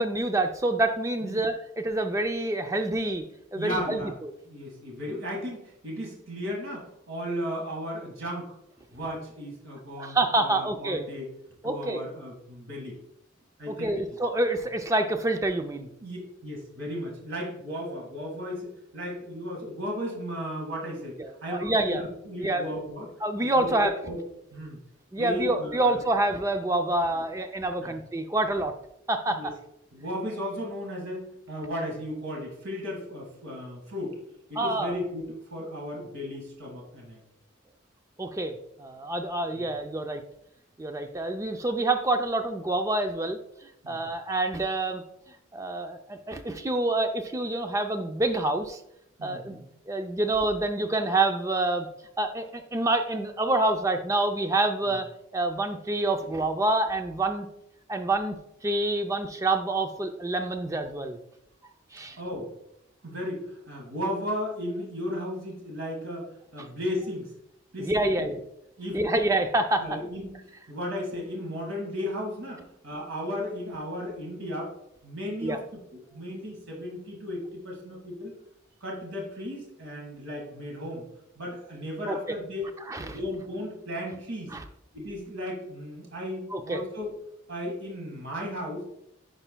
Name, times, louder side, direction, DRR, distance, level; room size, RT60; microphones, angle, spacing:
voice 1, 0.0-3.2 3.5-4.3 10.0-11.0 11.6-12.0 13.7-15.9 21.2-22.0 22.4-22.6 23.2-23.9 25.1-28.7 29.1-29.5 34.6-35.0 38.2-40.2 40.8-43.4 43.9-45.0 45.5-48.8 49.2-51.9 52.2-55.1 55.3-57.5 57.9-58.4 58.6-61.2 61.9-62.2 67.8-68.4 68.9-70.0 75.4-75.6 82.1-82.2 82.9-83.2 84.5-84.6 86.5-86.8, right 2 dB, 15° right, 6 dB, 0.4 m, -27 dB
voice 2, 3.5-4.1 4.4-8.5 8.9-11.3 11.6-13.0 13.6-14.0 16.0-23.1 23.4-24.2 24.5-24.8 25.2-26.0 27.1-27.2 27.8-27.9 29.3-29.5 29.9-34.2 34.5-37.2 39.5-39.7 43.8-44.0 49.2-49.6 54.8-55.0 62.2-62.5 63.0-67.3 67.7-68.3 68.8-69.3 69.7-74.7 75.0-78.3 78.8-81.0 81.4-82.7 83.0-84.5 84.9-87.1 87.5-88.8, left 1 dB, 85° right, -2 dB, 1.7 m, -35 dB
9.9 x 4.4 x 2.2 m, 0.80 s
head